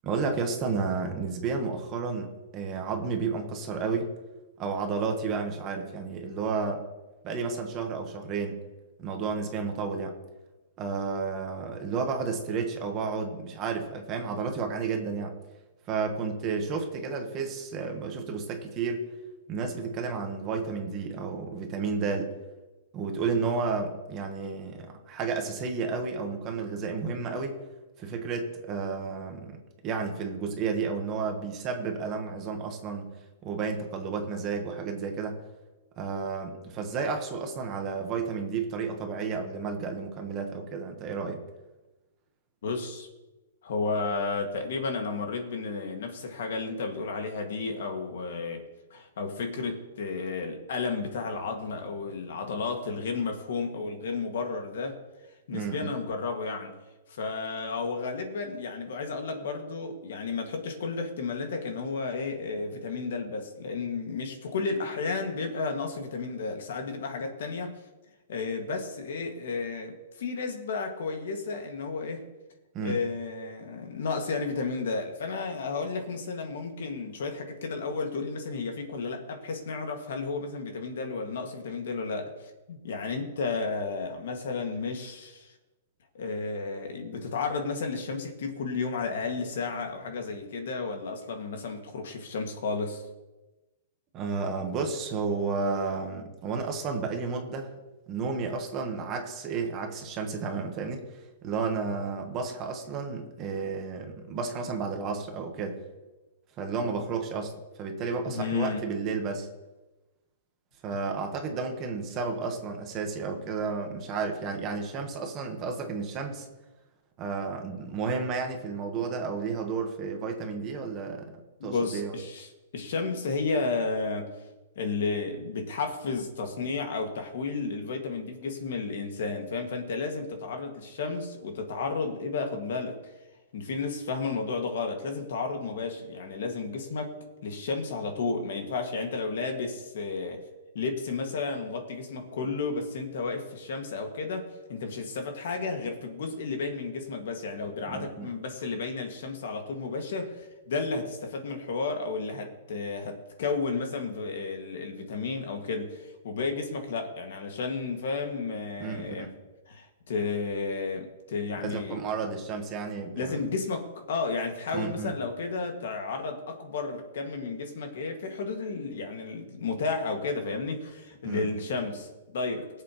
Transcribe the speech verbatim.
بقول لك يا اسطى، انا نسبيا مؤخرا آه، عظمي بيبقى مكسر قوي، او عضلاتي بقى مش عارف يعني اللي هو بقى لي مثلا شهر او شهرين. الموضوع نسبيا مطول يعني. آه اللي هو بقعد استريتش او بقعد مش عارف فاهم، عضلاتي وجعاني جدا يعني. فكنت شفت كده الفيس، آه، شفت بوستات كتير الناس بتتكلم عن فيتامين دي او فيتامين د، وبتقول ان هو يعني حاجة اساسية قوي او مكمل غذائي مهم قوي في فكرة، آه يعني في الجزئية دي، او ان هو بيسبب الام عظام اصلا، وباين تقلبات مزاج وحاجات زي كده. آه فازاي احصل اصلا على فيتامين دي بطريقة طبيعية قبل ما الجأ لمكملات او كده؟ انت ايه رأيك؟ بص، هو تقريبا انا مريت بنفس الحاجه اللي انت بتقول عليها دي، او او فكره الالم بتاع العظم او العضلات الغير مفهوم او الغير مبرر ده. نسبيا انا امم مجربه يعني. فهو غالبا يعني عايز اقول لك برضو، يعني ما تحطش كل احتمالاتك ان هو ايه فيتامين د بس، لان مش في كل الاحيان بيبقى نقص فيتامين د، ساعات بتبقى حاجات تانية. آه، بس ايه آه، في نسبة كويسة ان هو ايه امم آه، نقص يعني فيتامين د. فانا هقول لك مثلا ممكن شوية حاجات كده الاول تقول لي مثلا هي فيك ولا لا، بحيث نعرف هل هو مثلا فيتامين د ولا نقص فيتامين د ولا لا. يعني انت مثلا مش آه، بتتعرض مثلا للشمس كتير كل يوم على الاقل ساعة او حاجة زي كده، ولا اصلا مثلا ما بتخرجش في الشمس خالص؟ آه بص، هو هو انا اصلا بقالي مده نومي اصلا عكس ايه عكس الشمس تماما، فاهمني؟ اللي هو انا بصحى اصلا، إيه بصحى مثلا بعد العصر او كده، فاللي هو ما بخرجش اصلا، فبالتالي ببقى صاحي وقت امم بالليل بس. فاعتقد ده ممكن سبب اصلا اساسي او كده، مش عارف يعني يعني الشمس اصلا، انت قصدك ان الشمس آه مهمه يعني في الموضوع ده، او ليها دور في فيتامين دي، ولا تقصد بص، ايه؟ الش- الشمس هي اللي بتحفز تصنيع او تحويل الفيتامين دي في جسم الانسان، فاهم؟ فانت لازم تتعرض للشمس، وتتعرض ايه بقى، خد بالك ان في ناس فاهمه الموضوع ده غلط. لازم تعرض مباشر، يعني لازم جسمك للشمس على طول، ما ينفعش يعني انت لو لابس آه، لبس مثلا مغطي جسمك كله بس انت واقف في الشمس او كده، انت مش هتستفاد حاجه غير في الجزء اللي باين من جسمك بس. يعني لو م- دراعاتك م- بس اللي باينه للشمس على طول مباشر، ده اللي هتستفاد من الحوار، او اللي هت هتكون مثلا ال- الفيتامين او كده. وباقي جسمك لا، يعني علشان فاهم م- آه، م. ت... ت... لازم أكون يعني معرض للشمس يعني ب... لازم جسمك اه يعني م- تحاول مثلا لو م- كده تعرض اكبر كم من جسمك ايه في حدود ال... يعني المتاح او كده، فاهمني، م- للشمس دايركت.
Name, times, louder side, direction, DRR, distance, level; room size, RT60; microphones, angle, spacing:
voice 1, 0.0-4.2 4.6-6.8 7.2-8.6 9.0-10.2 10.8-15.3 15.9-19.1 19.5-22.3 22.9-27.6 28.0-29.6 29.8-33.1 33.4-35.4 36.0-41.4 55.5-55.9 72.7-73.0 94.1-97.7 98.1-105.8 106.6-107.5 107.8-109.5 110.8-116.5 117.2-121.3 121.6-122.1 147.9-148.3 158.8-159.3 161.6-163.4 164.7-165.1 171.2-171.5, right 5 dB, 20° right, 4 dB, 1.2 m, -32 dB
voice 2, 42.6-43.1 43.6-48.6 48.9-55.0 55.5-56.7 57.1-67.8 68.3-72.3 72.8-85.5 86.1-93.0 108.3-108.8 121.6-124.3 124.8-133.0 133.5-137.2 137.4-140.4 140.7-159.3 159.7-162.0 163.2-172.7, left 4 dB, 60° left, 4 dB, 2.0 m, -32 dB
22.0 x 7.6 x 3.1 m, 1.1 s
hypercardioid pair, 175°, 0 cm